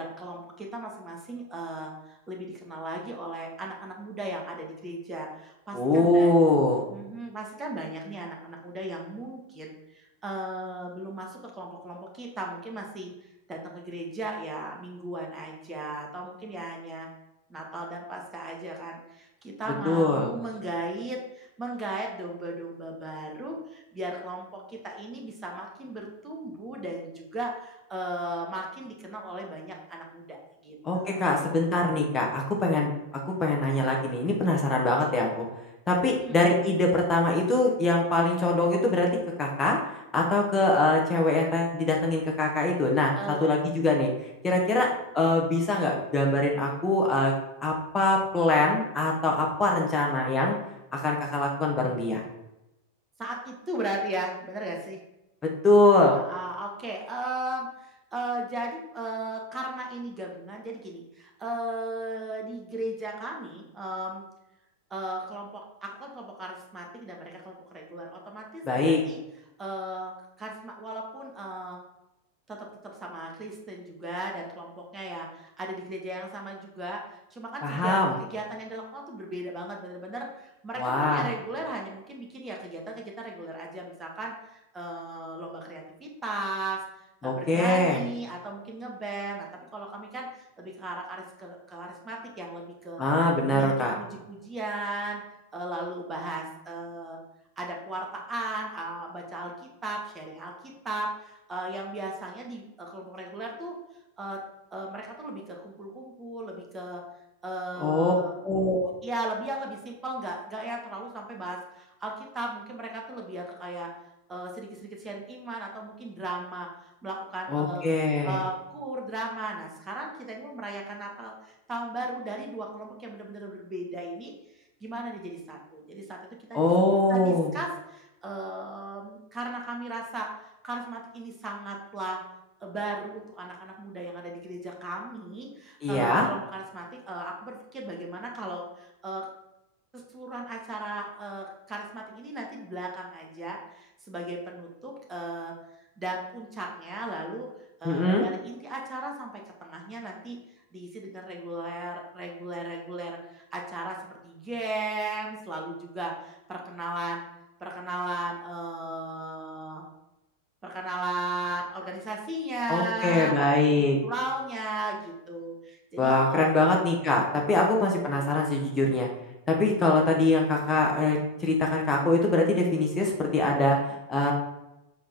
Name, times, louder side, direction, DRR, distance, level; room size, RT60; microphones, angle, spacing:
voice 1, 0.0-6.3 6.9-13.1 13.5-17.1 17.5-30.4 30.6-31.6 36.2-36.4 43.2-43.5 44.6-44.8 53.2-55.0 56.2-64.3 64.9-69.2 69.6-70.1 70.4-71.8 72.5-72.7 73.0-86.8 87.2-93.0 93.5-95.2 95.5-97.2 97.6-99.5 99.8-103.7 104.2-104.4 104.7-107.0 107.4-108.3 109.0-113.9 114.3-117.9 118.2-124.3 124.8-126.7 127.1-132.2 132.6-139.3 139.9-145.5 146.0-147.5 147.8-149.3 149.6-150.4 150.7-154.0 154.2-157.2 157.6-159.9 160.6-163.3 163.8-166.5, right 1 dB, 20° right, 0 dB, 1.5 m, -36 dB
voice 2, 5.7-6.8 19.8-20.3 30.8-35.4 35.9-39.1 39.4-39.8 40.1-43.1 43.4-44.1 44.4-44.9 45.1-47.3 47.6-50.6 50.9-52.2 55.4-56.2 68.6-69.0 77.6-78.2 80.8-81.3 87.2-88.0 93.0-93.9 107.8-108.1 108.4-108.9 117.5-118.4 126.5-127.5 135.8-136.3 147.8-148.2 162.7-164.0 166.0-169.1 169.5-174.3, left 2 dB, 15° left, -1 dB, 1.5 m, -24 dB
7.5 x 4.0 x 4.4 m, 0.89 s
figure-of-eight pair, 90°, 0 cm